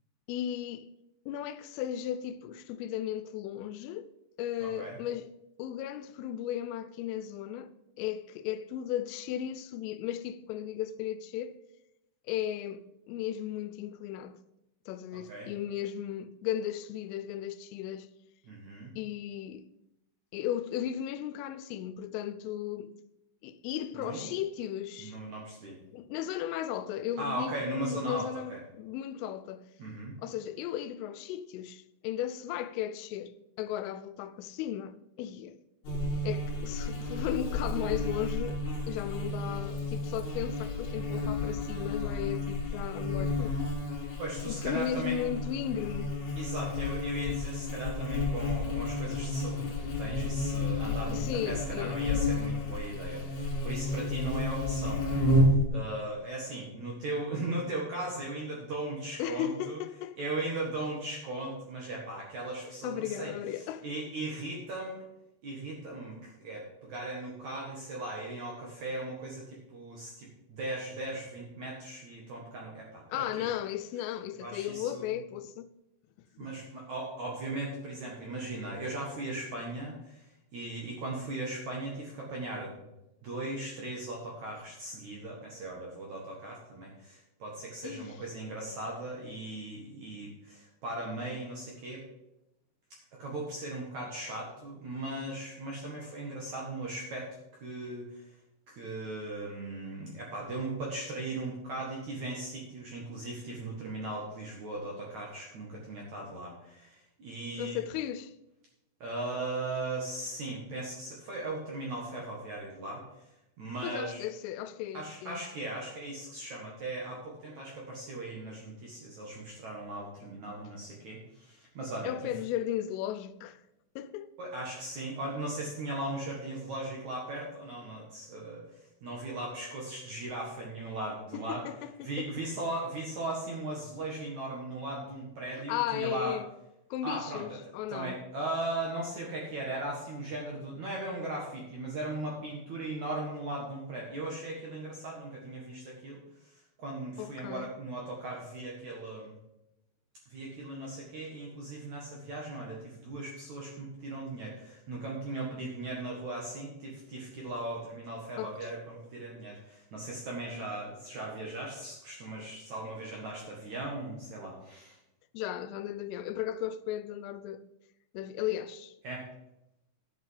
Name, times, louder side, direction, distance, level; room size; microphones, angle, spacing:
voice 1, 0.3-0.9 1.3-4.1 4.4-5.3 5.6-7.7 8.0-11.6 12.3-14.4 14.9-18.1 19.0-19.7 20.3-22.9 23.4-25.2 25.6-29.7 30.2-35.6 36.2-38.6 38.9-43.6 44.5-46.1 51.1-52.0 59.2-60.2 62.8-63.9 73.1-75.7 76.4-76.5 87.8-88.2 107.6-108.3 113.8-115.5 122.0-123.6 124.0-124.3 131.3-132.3 135.7-136.5 136.9-138.2 147.2-147.7 158.4-158.7 165.3-167.6 168.1-168.9, left 11 dB, 90° left, 3.2 m, -35 dB
voice 2, 4.6-5.0 15.3-15.5 18.5-18.9 23.9-24.3 25.0-25.8 27.2-28.6 29.8-30.2 44.2-45.2 46.4-49.7 50.0-55.3 55.7-59.8 60.2-63.3 63.8-65.0 65.4-73.5 74.4-75.1 76.4-80.3 80.5-82.7 83.2-92.0 93.2-97.3 97.6-98.2 98.7-107.8 109.0-113.0 113.6-114.2 114.9-122.4 124.4-128.6 129.0-131.7 132.0-136.4 137.0-137.4 137.9-146.2 146.8-149.4 150.3-165.0 169.0-169.3, right 2 dB, 60° right, 2.1 m, -38 dB
Buzz, 35.8-55.7, left 2 dB, 45° left, 3.4 m, -31 dB
11.0 x 7.4 x 5.7 m
omnidirectional pair, 5.6 m